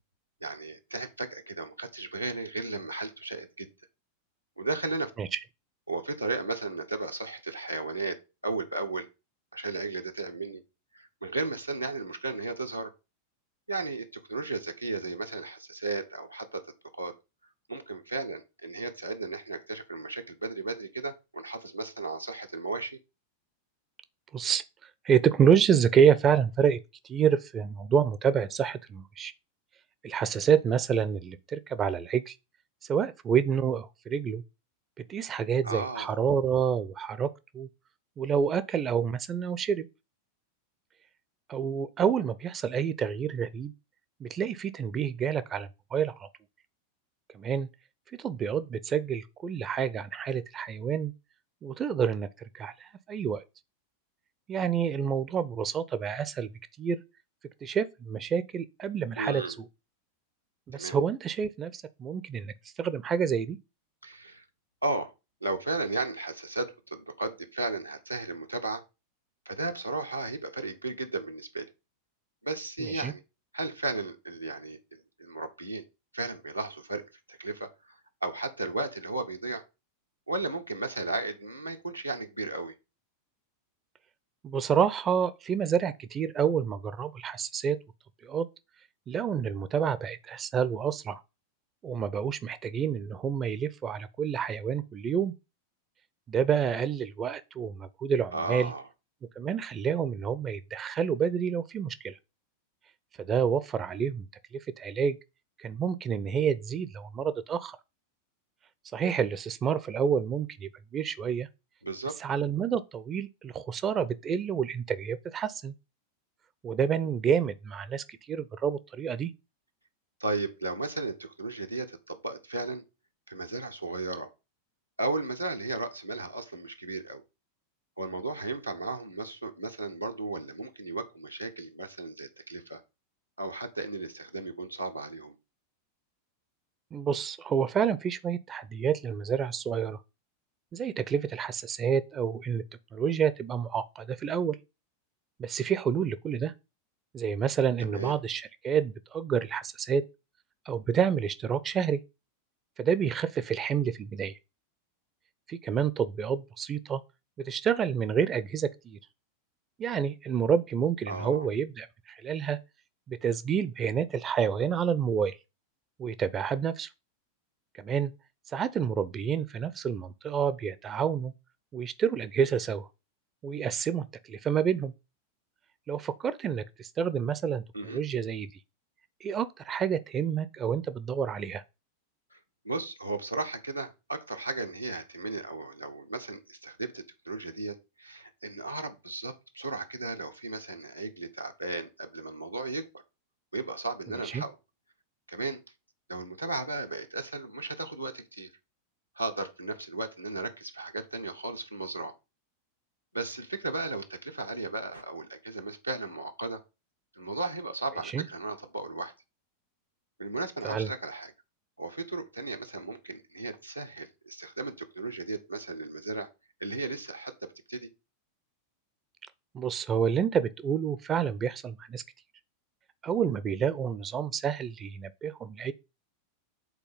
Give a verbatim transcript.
يعني تعب فجأة كده وما خدتش بالي غير لمّا حالته ساءت جدًا، وده خلّاني أفكر ماشي. هو في طريقة مثلًا نتابع صحة الحيوانات أول بأول عشان العجل ده تعب منّي، من غير ما استنى يعني المشكلة إن هي تظهر؟ يعني التكنولوجيا الذكية زي مثلًا الحساسات أو حتى التطبيقات ممكن فعلًا إن هي تساعدنا إن إحنا نكتشف المشاكل بدري، بدري كده ونحافظ مثلًا على صحة المواشي؟ بُص، هي التكنولوجيا الذكية فعلًا فرقت كتير في موضوع متابعة صحة المواشي. الحساسات مثلًا اللي بتركب على العجل سواء في ودنه أو في رجله بتقيس حاجات زي آه، الحرارة وحركته ولو أكل أو مثلًا أو شرب، أو أول ما بيحصل أي تغيير غريب بتلاقي في تنبيه جالك على الموبايل على طول. كمان في تطبيقات بتسجل كل حاجة عن حالة الحيوان وتقدر إنك ترجع لها في أي وقت. يعني الموضوع ببساطة بقى أسهل بكتير في اكتشاف المشاكل قبل ما الحالة إمم، تسوء. بس تمام. هو أنت شايف نفسك ممكن إنك تستخدم حاجة زي دي؟ آه، لو فعلًا يعني الحساسات والتطبيقات دي فعلًا هتسهّل المتابعة، فده بصراحة هيبقى فرق كبير جدًا بالنسبة لي. بس ماشي. يعني هل فعلًا ال يعني ال المربيين فعلًا بيلاحظوا فرق في التكلفة أو حتى الوقت اللي هو بيضيع، والّا ممكن مثلًا العائد ما يكونش يعني كبير أوي؟ بصراحة في مزارع كتير أول ما جربوا الحساسات والتطبيقات لقوا إن المتابعة بقت أسهل وأسرع، وما بقوش محتاجين إن هم يلفوا على كل حيوان كل يوم. ده بقى قلل الوقت ومجهود العمال، آه، وكمان خلاهم إن هم يتدخلوا بدري لو في مشكلة. فده وفر عليهم تكلفة علاج كان ممكن إن هي تزيد لو المرض اتأخر. صحيح الاستثمار في الأول ممكن يبقى كبير شوية، بس بالضبط. على المدى الطويل الخسارة بتقل والإنتاجية بتتحسن، وده بان جامد مع ناس كتير جربوا الطريقة دي. طيب لو مثلًا التكنولوجيا ديّة اتطبّقت فعلًا في مزارع صغيرة أو المزارع اللي هي رأس مالها أصلًا مش كبير أوي، هو الموضوع هينفع معاهم مث مثلًا برضه والّا ممكن يواجهوا مشاكل مثلًا زي التكلفة أو حتى إن الاستخدام يكون صعب عليهم؟ بص، هو فعلا في شوية تحديات للمزارع الصغيرة زي تكلفة الحساسات أو إن التكنولوجيا تبقى معقدة في الأول، بس في حلول لكل ده. زي مثلا إن تمام، بعض الشركات بتأجر الحساسات أو بتعمل اشتراك شهري، فده بيخفف الحمل في البداية. في كمان تطبيقات بسيطة بتشتغل من غير أجهزة كتير، يعني المربي ممكن إن هو آه، يبدأ من خلالها بتسجيل بيانات الحيوان على الموبايل ويتابعها بنفسه. كمان ساعات المربيين في نفس المنطقة بيتعاونوا ويشتروا الأجهزة سوا ويقسموا التكلفة ما بينهم. لو فكرت إنك تستخدم مثلا اهم. تكنولوجيا زي دي، إيه أكتر حاجة تهمك أو أنت بتدور عليها؟ بُص، هو بصراحة كده أكتر حاجة إن هي هتهمني أو لو مثلًا استخدمت التكنولوجيا ديّة، إن أعرف بالضبط بسرعة كده لو في مثلًا عِجل تعبان قبل ما الموضوع يكبر ويبقى صعب إن أنا ماشي. ألحقه. كمان لو المتابعة بقى بقت أسهل ومش هتاخد وقت كتير، هاقدر في نفس الوقت إن أنا أركّز في حاجات تانية خالص في المزرعة. بس الفكرة بقى لو التكلفة عالية بقى أو الأجهزة مث فعلًا معقدة، الموضوع هيبقى صعب على ماشي. فكرة إن أنا أطبّقه لوحدي. بالمناسبة أنا عاوز فعلا. أسألك على حاجة، هو في طرق تانية مثلًا ممكن إن هي تسهّل استخدام التكنولوجيا ديّة مثلًا للمزارع اللي هي لسه حتى بتبتدي؟ بص، هو اللي أنت بتقوله فعلا بيحصل مع ناس كتير. أول ما بيلاقوا نظام سهل ينبههم لأي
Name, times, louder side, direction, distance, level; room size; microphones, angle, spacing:
voice 1, 0.4-3.7 4.6-5.1 5.9-9.1 9.5-10.6 10.9-12.9 13.7-17.1 17.7-23.0 35.6-36.1 59.2-59.5 60.7-61.0 64.0-64.4 64.8-65.1 65.4-68.8 69.4-71.7 72.4-73.2 73.5-75.8 76.1-79.6 80.3-82.7 98.3-98.9 111.8-112.2 120.2-122.8 123.3-124.3 125.0-127.2 128.0-132.8 133.4-135.3 147.9-148.2 161.1-161.5 177.7-178.0 182.3-182.4 182.6-192.8 193.5-194.6 195.3-195.6 196.1-198.5 199.2-202.1 203.1-206.6 207.2-209.1 210.2-211.3 211.8-216.3 216.6-217.3 217.7-217.9, right 3 dB, 85° right, 1.1 m, -35 dB
voice 2, 24.3-26.8 27.0-29.3 30.0-32.3 32.8-34.4 35.1-37.7 38.2-39.9 41.5-43.7 44.2-46.3 47.3-47.7 48.2-51.1 51.6-52.3 52.5-53.4 54.5-56.5 56.8-57.0 57.6-59.7 60.7-63.6 72.8-73.1 84.4-87.8 88.2-88.5 89.1-91.2 91.8-95.3 96.3-98.7 99.4-102.2 103.2-104.3 104.5-105.2 105.6-107.8 108.9-111.5 112.2-115.7 116.6-119.3 136.9-140.0 140.7-142.6 142.9-144.6 145.4-146.5 147.1-150.0 150.7-152.0 152.8-154.4 155.5-157.0 157.4-159.0 159.8-162.6 163.1-165.4 166.0-166.9 167.8-168.1 168.5-171.3 171.7-172.9 173.4-174.9 175.9-178.5 179.2-181.6 194.2-194.4 208.0-208.2 210.6-210.9 219.5-222.0 223.0-225.7, right 7 dB, 25° right, 0.6 m, -28 dB
8.2 x 4.1 x 5.4 m
figure-of-eight pair, 90°, 0 cm